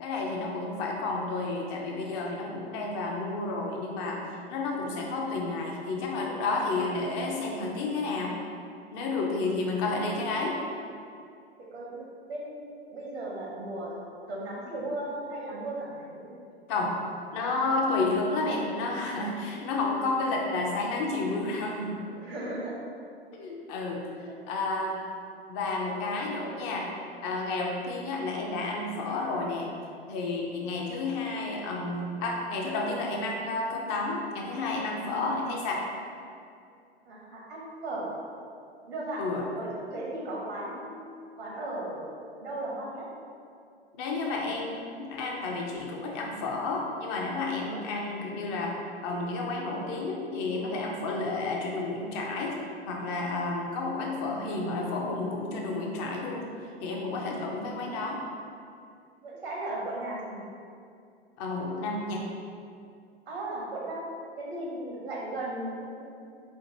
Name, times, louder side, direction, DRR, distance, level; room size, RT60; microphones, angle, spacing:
voice 1, 0.0-8.4 8.9-10.6 16.7-16.9 17.3-22.0 23.3-24.0 24.5-25.1 25.5-26.9 27.2-29.7 30.1-35.8 39.2-39.4 43.9-48.8 49.0-52.5 52.9-56.4 56.8-58.2 61.4-62.2, left 3 dB, 25° left, -1 dB, 0.4 m, -31 dB
voice 2, 11.7-16.4 22.1-22.8 24.2-24.4 37.1-38.2 38.9-39.2 39.5-41.1 41.3-42.1 42.4-43.1 59.2-60.4 63.3-64.0 64.4-66.4, right 1 dB, 70° right, -4 dB, 0.8 m, -36 dB
4.5 x 2.5 x 2.6 m, 2.4 s
figure-of-eight pair, 100°, 32 cm